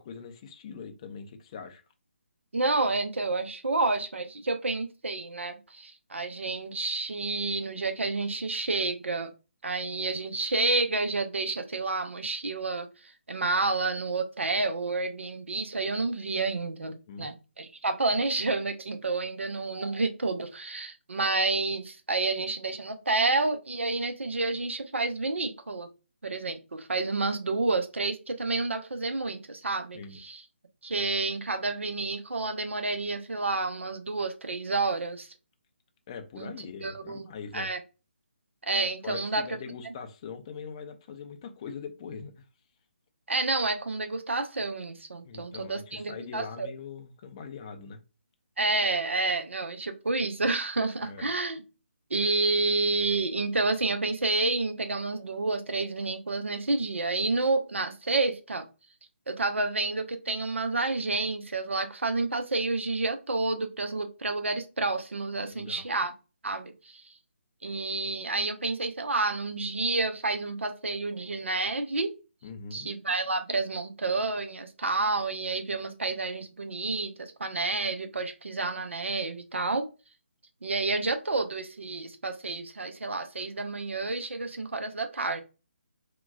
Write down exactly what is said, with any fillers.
coisa nesse estilo aí também. O que, que você acha? Não, então, eu acho ótimo. É o que eu pensei, né? A gente, no dia que a gente chega, aí a gente chega, já deixa, sei lá, a mochila, mala no hotel ou Airbnb, isso aí eu não vi ainda, hum. né? A gente tá planejando aqui, então ainda não, não vi tudo. Mas aí a gente deixa no hotel e aí nesse dia a gente faz vinícola, por exemplo. Faz umas duas, três, porque também não dá pra fazer muito, sabe? Sim. Porque em cada vinícola demoraria, sei lá, umas duas, três horas. É, por aí. Então, aí vai. É, é, então Fora não dá pra fazer. Degustação também não vai dar pra fazer muita coisa depois, né? É, não, é com degustação isso. Então, então todas têm degustação. Sai de lá meio cambaleado, né? É, é, não, é tipo isso. É. E então, assim, eu pensei em pegar umas duas, três vinícolas nesse dia. Aí no, na sexta, eu tava vendo que tem umas agências lá que fazem passeios de dia todo para lugares próximos a Santiago, sabe? E aí eu pensei, sei lá, num dia faz um passeio de neve, uhum. que vai lá para as montanhas e tal, e aí vê umas paisagens bonitas com a neve, pode pisar na neve e tal. E aí é o dia todo esse, esse passeio, sai, sei lá, seis da manhã e chega às cinco horas da tarde.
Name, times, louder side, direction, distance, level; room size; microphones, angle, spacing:
voice 1, 0.0-1.8 17.1-17.3 29.9-30.2 36.1-37.7 39.0-42.5 45.2-48.0 51.0-51.3 65.5-65.8 72.4-72.9, left 6 dB, 25° left, 0.4 m, -42 dB
voice 2, 2.5-9.3 9.6-25.9 26.2-30.4 30.8-35.3 36.4-36.5 36.8-37.2 37.5-37.8 38.6-39.5 43.3-46.7 48.6-51.6 52.1-58.7 59.3-66.1 66.4-67.1 67.6-72.2 72.7-79.9 80.6-85.4, right 3 dB, 70° right, 0.6 m, -29 dB
3.7 x 2.2 x 2.3 m
figure-of-eight pair, 145°, 7 cm